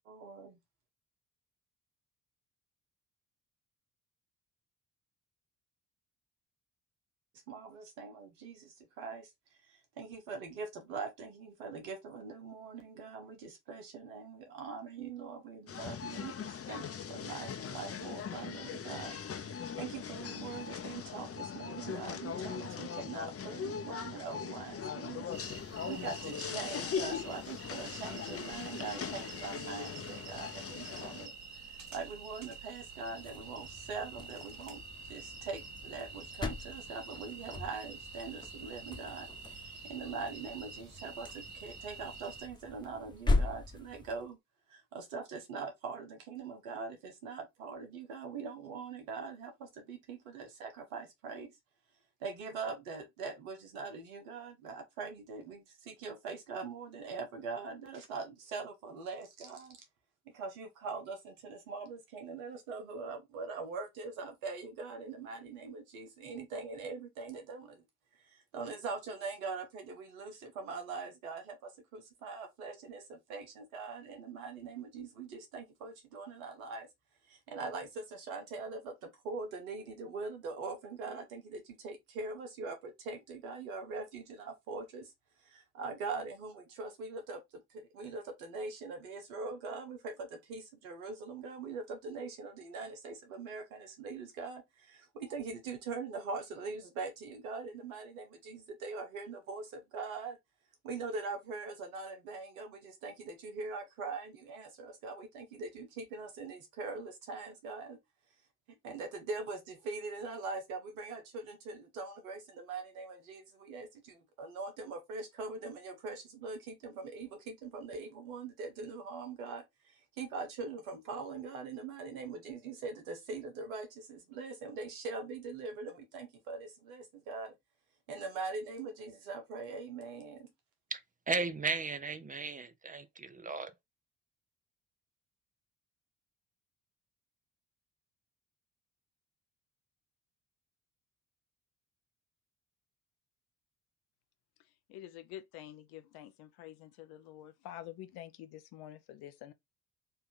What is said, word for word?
Or this marvelous name of Jesus the Christ. Thank you for the gift of life. Thank you for the gift of a new morning, God. We just bless your name. We honor you, Lord. We love you. Thank you for life and life more abundantly, God. Thank you for the word that's been taught this morning, God. We cannot put one otherwise. We got to change, God, so I can put a change in mind, God. Change our mindset, God. That we won't, like we were in the past, God, that we won't settle, that we won't just take that which comes to us, God, but we have higher standards of living, God. In the mighty name of Jesus, help us to take off those things that are not of you, God, to let go of stuff that's not part of the kingdom of God. If it's not part of you, God, we don't want it, God. Help us to be people that sacrifice praise, that give up that, that which is not of you, God. I pray that we seek your face, God, more than ever, God. Let us not settle for less, God, because you've called us into this marvelous kingdom. Let us know who our, what our worth is, our value, God, in the mighty name of Jesus. Anything and everything that doesn't Don't exalt your name, God. I pray that we loose it from our lives, God. Help us to crucify our flesh and its affections, God. In the mighty name of Jesus, we just thank you for what you're doing in our lives. And I like Sister Chantel, lift up the poor, the needy, the widow, the orphan, God. I thank you that you take care of us. You are a protector, God. You are a refuge in our fortress. Uh, God, in whom we trust. We lift up the we lift up the nation of Israel, God. We pray for the peace of Jerusalem, God. We lift up the nation of the United States of America and its leaders, God. We thank you that you turn the hearts of the leaders back to you, God, in the mighty name of Jesus, that they are hearing the voice of God. We know that our prayers are not in vain, God. We just thank you that you hear our cry and you answer us, God. We thank you that you're keeping us in these perilous times, God, and that the devil is defeated in our lives, God. We bring our children to the throne of grace in the mighty name of Jesus. We ask that you anoint them afresh, cover them in your precious blood, keep them from evil, keep them from the evil one, that they do no harm, God. Keep our children from falling, God, in the mighty name of Jesus. You said that the seed of the righteous is blessed, and they shall be delivered. And we thank you for this blessing, God. In the mighty name of Jesus, I pray. Amen. Amen. Amen. Thank you, Lord. It is a good thing to give thanks and praise unto the Lord. Father, we thank you this morning for this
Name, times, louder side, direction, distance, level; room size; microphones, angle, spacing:
voice 1, 0.0-0.6 7.5-9.3 9.7-25.3 25.6-31.3 31.6-34.8 35.1-44.4 44.7-51.5 52.2-59.8 60.2-67.8 68.2-76.9 77.3-85.1 85.4-100.4 100.8-108.0 108.7-127.5 128.1-130.5, right 4 dB, 85° right, 1.3 m, -42 dB
sound 1, 15.7-31.3, left 7 dB, 35° left, 0.8 m, -40 dB
sound 2, 25.3-42.5, right 5 dB, 40° right, 1.7 m, -48 dB
sound 3, 33.2-44.3, left 2 dB, 10° left, 1.1 m, -39 dB
voice 2, 131.3-133.0 133.4-133.7, right 4 dB, 20° right, 0.7 m, -34 dB
voice 3, 144.6-149.5, left 12 dB, 65° left, 0.7 m, -48 dB
4.0 x 2.8 x 3.7 m
hypercardioid pair, 50°, 41 cm